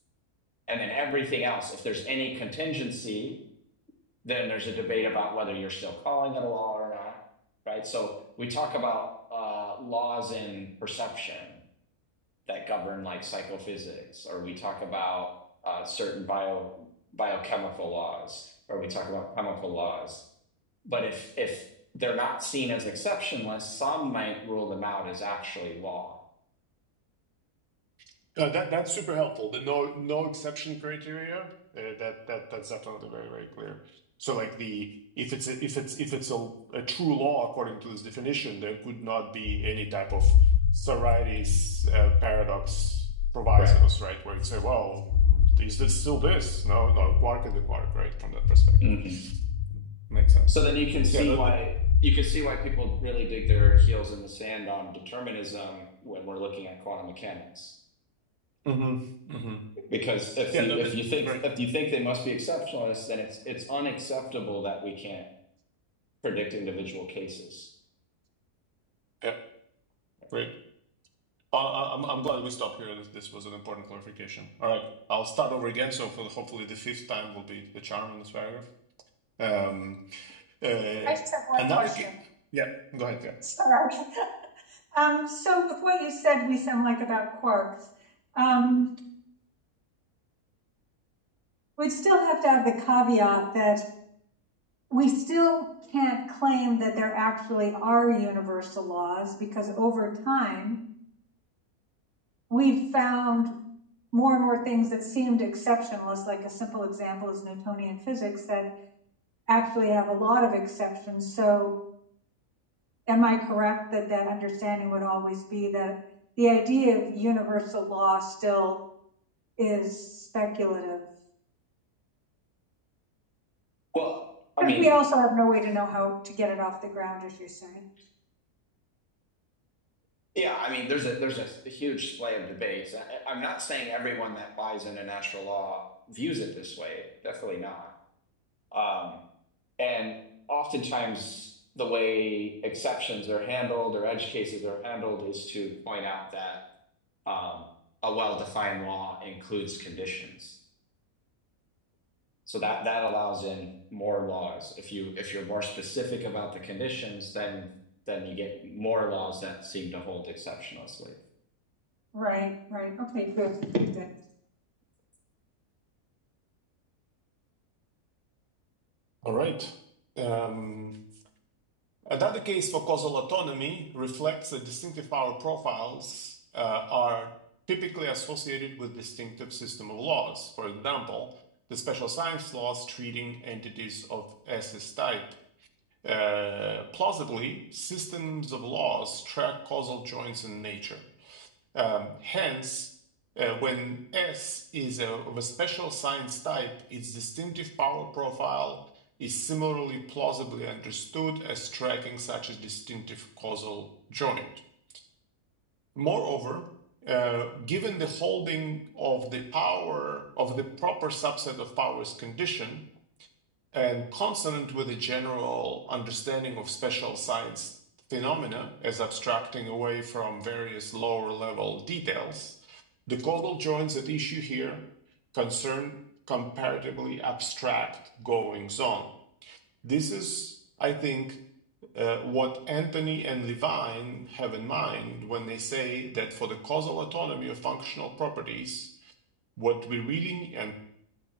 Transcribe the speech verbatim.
And then everything else, if there's any contingency, then there's a debate about whether you're still calling it a law or not, right? So we talk about uh, laws in perception that govern like psychophysics, or we talk about uh, certain bio biochemical laws, or we talk about chemical laws. But if, if they're not seen as exceptionless, some might rule them out as actually law. Uh, that, that's super helpful. The no no exception criteria, uh, that that that's definitely very very clear. So like the if it's a, if it's if it's a, a true law according to this definition, there could not be any type of Sorites uh, paradox provisos, right. right? Where you say, well, is this still this? No, no, quark is the quark, right? From that perspective, mm-hmm. Makes sense. So then you can see yeah, why you can see why people really dig their heels in the sand on determinism when we're looking at quantum mechanics. Mm-hmm, mm-hmm. Because if, yeah, you, no, if you think right. if you think they must be exceptionalists, then it's it's unacceptable that we can't predict individual cases. Yeah, great. Uh, I'm I'm glad we stopped here. This was an important clarification. All right, I'll start over again. So for hopefully the fifth time will be the charm in this paragraph. Um, uh, I just have one question. Can, yeah, go ahead. Yeah. Sorry. um. So with what you said, we sound like about quarks. Um, we'd still have to have the caveat that we still can't claim that there actually are universal laws, because over time we've found more and more things that seemed exceptionless, like a simple example is Newtonian physics, that actually have a lot of exceptions. So am I correct that that understanding would always be that the idea of universal law still is speculative? Well, I mean, we also have no way to know how to get it off the ground, as you're saying. Yeah, I mean, there's a there's a, a huge splay of debates. I, I'm not saying everyone that buys into natural law views it this way. Definitely not. Um, and oftentimes, the way exceptions are handled or edge cases are handled is to point out that um, a well-defined law includes conditions. So that, that allows in more laws. If you if you're more specific about the conditions, then then you get more laws that seem to hold exceptionlessly. Right, right. Okay, good. Good. All right. Um, Another case for causal autonomy reflects that distinctive power profiles uh, are typically associated with distinctive system of laws. For example, the special science laws treating entities of S S type. Uh, plausibly, systems of laws track causal joints in nature. Um, hence, uh, when S is a, of a special science type, its distinctive power profile is similarly plausibly understood as tracking such a distinctive causal joint. Moreover, uh, given the holding of the power of the proper subset of powers condition, and consonant with a general understanding of special science phenomena as abstracting away from various lower level details, the causal joints at issue here concern comparatively abstract goings on. This is, I think, uh, what Anthony and Levine have in mind when they say that for the causal autonomy of functional properties, what we really, and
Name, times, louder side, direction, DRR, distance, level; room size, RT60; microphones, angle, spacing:
voice 1, 0.7-3.3 4.2-7.2 7.7-8.1 8.4-11.6 12.5-15.3 15.6-16.9 17.1-20.2 20.8-21.6 21.9-26.2 43.6-43.8 48.8-49.2 50.5-51.7 52.0-57.8 59.9-65.3 66.2-67.7 123.9-124.3 124.6-124.9 130.3-137.9 138.7-139.2 139.8-140.1 140.5-146.6 147.3-147.7 148.0-150.6 152.5-157.7 158.1-161.1, equal, 5° left, 1 dB, 2.0 m, -32 dB
voice 2, 28.4-31.5 31.7-33.8 34.2-34.9 35.2-40.3 40.7-43.1 43.3-48.8 49.1-49.3 50.1-50.6 51.1-51.5 58.7-59.0 59.3-59.6 60.5-60.9 61.3-61.4 69.2-69.4 70.3-70.5 71.5-78.7 79.4-81.2 81.5-82.1 82.5-83.3 169.2-169.7 170.2-171.0 172.1-177.3 177.7-181.3 181.7-185.2 186.0-191.5 191.7-192.9 193.4-198.8 199.2-204.5 206.0-206.7 207.0-212.8 213.7-217.8 218.1-222.8 223.1-224.8 225.3-226.0 226.3-227.9 228.2-229.1 229.4-229.6 229.8-231.4 231.9-239.1 239.6-240.7, right 6 dB, 80° right, 8 dB, 1.6 m, -31 dB
sound 1, 39.5-43.9 44.3-48.9 49.3-49.9 50.1-53.9, left 8 dB, 85° left, 1.2 m, -22 dB
voice 3, 81.1-81.9 83.6-84.3 84.9-87.7 88.4-88.9 91.8-93.8 94.9-95.7 95.9-100.8 102.5-103.5 104.1-108.6 109.5-111.7 113.1-115.9 116.4-118.8 119.6-121.0 124.6-126.1 126.4-127.8 162.1-164.1, right 1 dB, 50° right, 4 dB, 1.6 m, -25 dB
11.0 x 5.7 x 8.7 m, 0.67 s
omnidirectional pair, 1.6 m